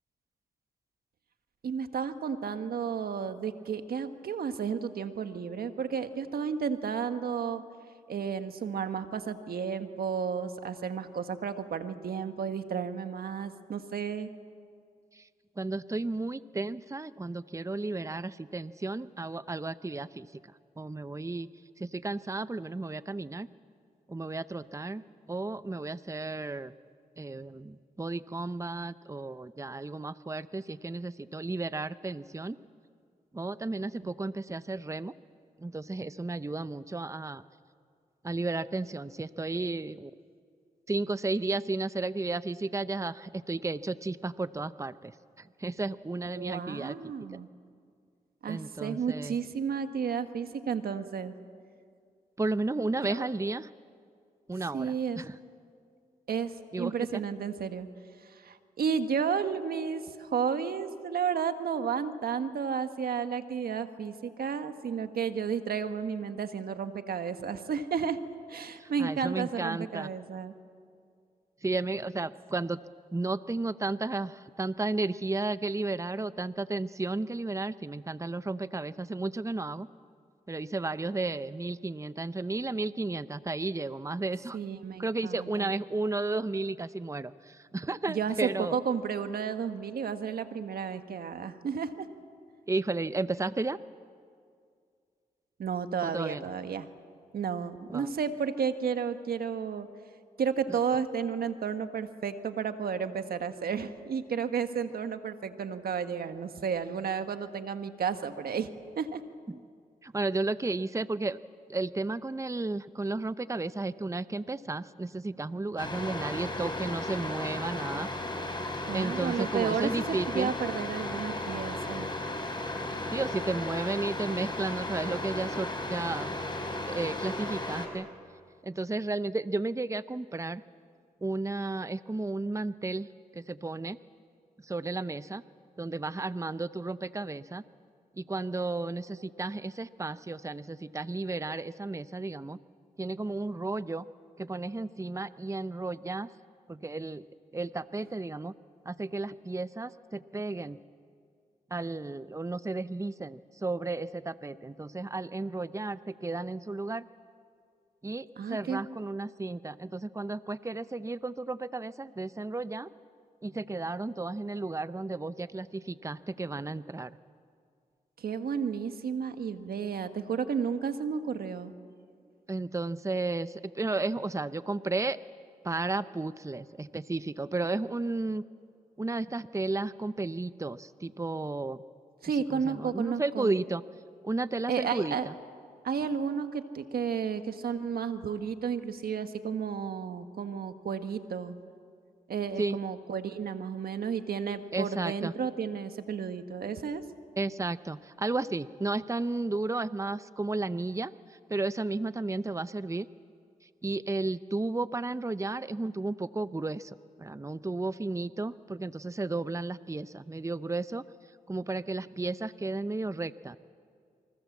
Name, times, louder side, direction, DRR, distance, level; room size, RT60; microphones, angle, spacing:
voice 1, 1.6-7.6 8.1-14.3 46.3-47.5 48.4-51.3 53.2-53.3 54.7-55.2 56.3-57.9 58.3-68.2 68.5-70.5 84.5-85.7 88.1-92.1 95.6-96.9 97.3-99.9 100.4-108.7 108.9-109.2 118.9-122.1 158.4-158.8 168.2-171.7 182.2-183.5 184.7-185.3 185.8-191.6 192.3-197.0, right 6 dB, 75° right, 9 dB, 1.5 m, -32 dB
voice 2, 15.6-20.4 20.8-21.5 21.8-23.5 24.1-25.0 25.3-26.7 27.2-32.6 33.3-35.1 35.6-37.4 38.2-40.1 40.9-47.1 48.4-49.4 52.4-53.7 54.5-55.4 56.7-56.9 68.8-70.1 71.6-72.8 73.1-79.9 80.5-84.6 85.0-88.8 92.7-93.8 96.0-96.5 97.9-98.1 100.7-100.8 109.5-109.7 110.0-111.4 111.7-118.1 118.9-120.5 123.1-126.4 126.9-128.1 128.6-130.6 131.2-133.1 133.3-134.0 134.6-135.4 135.8-137.6 138.2-142.6 143.0-144.0 144.4-146.3 146.7-147.3 147.5-148.5 148.8-150.8 151.7-157.1 158.0-162.9 163.4-167.2 172.5-175.2 175.6-178.4 179.0-181.8 182.5-183.8 184.2-185.3 192.6-192.8 194.7-195.3 197.4-203.1 203.8-211.0 211.5-213.6, right 2 dB, 20° right, 14 dB, 0.8 m, -33 dB
sound 1, 115.8-127.9, left 1 dB, 30° left, 5.6 m, -35 dB
28.5 x 24.5 x 7.3 m, 2.2 s
cardioid pair, 50°, 16 cm